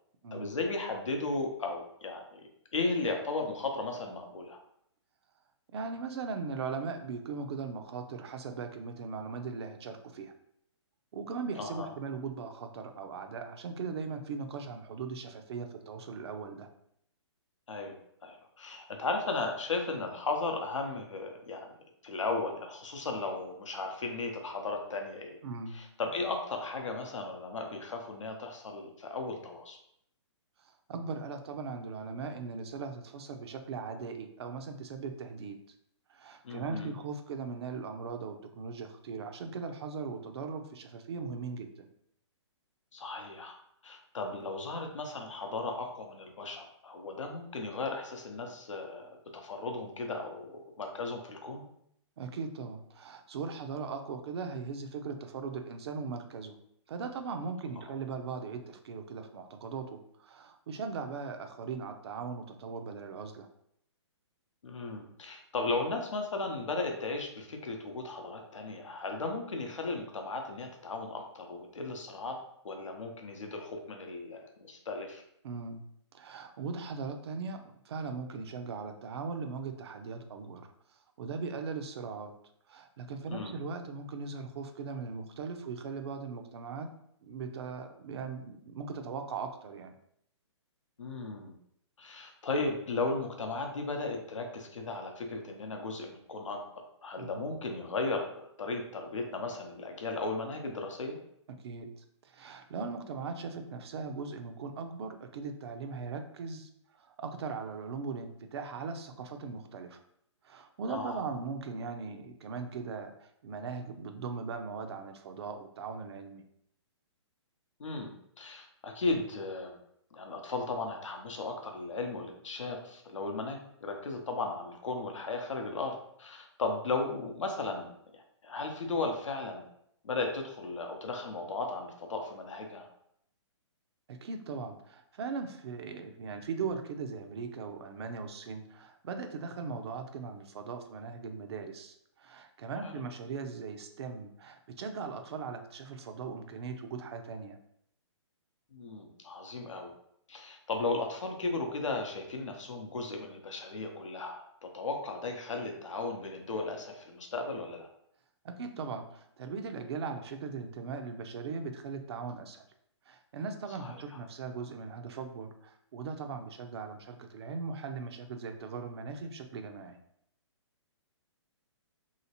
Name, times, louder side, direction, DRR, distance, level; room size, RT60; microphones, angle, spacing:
voice 1, 0.3-2.4 2.7-4.6 11.5-11.9 17.7-18.0 18.2-21.7 22.0-25.4 25.7-29.8 36.4-36.9 42.9-43.6 43.8-51.6 64.6-72.4 72.6-75.2 83.3-83.5 91.0-91.5 92.0-101.2 110.9-111.3 117.8-118.1 118.4-119.8 120.1-129.7 130.0-132.9 142.8-143.0 148.7-149.9 150.3-154.4 154.7-157.9 163.8-163.9, left 3 dB, 90° left, 3 dB, 0.6 m, -36 dB
voice 2, 5.7-10.3 11.1-16.7 25.4-25.8 30.6-35.6 36.1-41.9 52.2-56.5 56.9-63.5 75.4-75.8 76.1-80.7 81.2-82.3 82.7-86.9 87.2-89.9 97.2-97.5 101.6-101.9 102.2-106.7 107.0-110.0 110.4-116.4 134.1-147.6 158.4-162.7 163.1-170.0, right 5 dB, 60° right, 6 dB, 0.5 m, -39 dB
3.1 x 2.8 x 2.8 m, 0.73 s
hypercardioid pair, 145°, 16 cm